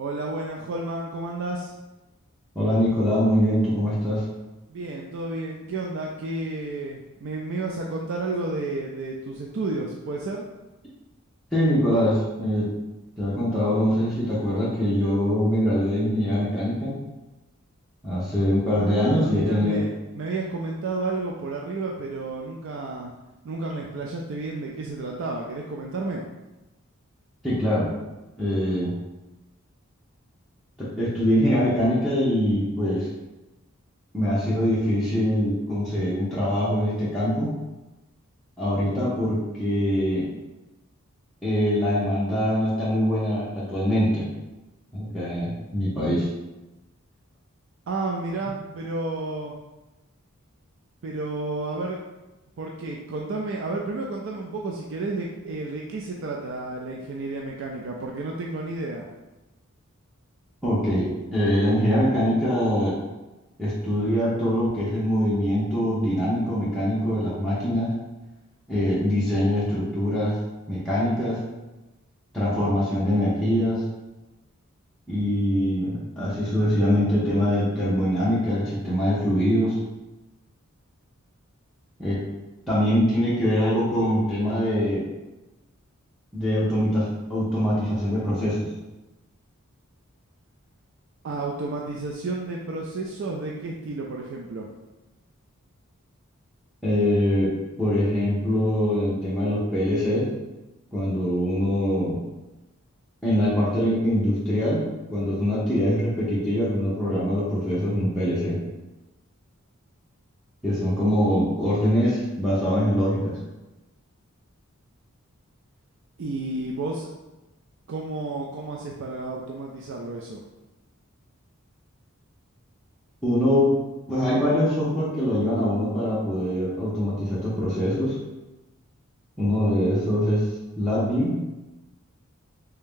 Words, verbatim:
Hola, buenas, Holman, ¿cómo andás? Hola Nicolás, muy bien, ¿tú cómo estás? Bien, todo bien. ¿Qué onda? ¿Qué... ¿Me, me ibas a contar algo de, de tus estudios? ¿Puede ser? Sí, Nicolás, eh, te he contado, no sé si te acuerdas que yo me gradué de ingeniería mecánica hace un par de años Ah, y he mira, tenido, me, me habías comentado algo por arriba, pero nunca, nunca me explayaste bien de qué se trataba. ¿Querés comentarme? sí, claro, eh, te- estudié ingeniería mecánica y pues me ha sido difícil conseguir un trabajo en este campo ahorita porque eh, la demanda no está muy buena actualmente acá en mi país. Ah, mirá, pero... Pero, a ver, ¿por qué? Contame, a ver, primero contame un poco si querés de, eh, de qué se trata la ingeniería mecánica, porque no tengo ni idea. Ok, eh, la ingeniería mecánica estudia todo lo que es el movimiento dinámico mecánico de las máquinas, eh, diseño de estructuras mecánicas, transformación de energías y así sucesivamente el tema de termodinámica, el sistema de fluidos. Eh, También tiene que ver algo con tema de, de automata- automatización de procesos. Automatización de procesos, ¿de qué estilo, por ejemplo? Eh, por ejemplo, el tema de los P L C, cuando uno en la parte industrial, cuando son actividades repetitivas, uno programa los procesos en un P L C, que son como órdenes basadas en lógicas. ¿Y vos cómo, cómo haces para automatizarlo eso? Uno, pues hay varios software que lo ayudan a uno para poder automatizar estos procesos. Uno de esos es LabVIEW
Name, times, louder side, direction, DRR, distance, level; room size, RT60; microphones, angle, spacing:
voice 1, 0.0-1.7 4.7-10.5 18.7-23.1 23.4-26.2 47.9-49.5 51.0-52.0 52.6-59.1 91.2-94.7 116.2-117.1 117.9-120.4, right 2 dB, 55° right, -1 dB, 0.3 m, -31 dB
voice 2, 2.5-4.2 11.5-12.7 13.2-16.9 18.0-19.8 27.4-27.9 28.4-28.9 30.8-33.1 34.1-37.5 38.6-40.3 41.4-44.3 44.9-46.3 60.6-63.0 63.6-67.9 68.7-70.4 70.7-71.4 72.3-73.8 75.1-79.8 82.0-82.2 82.7-85.1 86.3-88.7 96.8-97.5 97.8-100.3 100.9-102.2 103.2-108.6 110.6-113.4 123.2-123.7 124.1-128.2 129.4-130.4 130.8-131.4, equal, ahead, -11 dB, 0.7 m, -23 dB
3.3 x 2.7 x 3.6 m, 1.0 s
head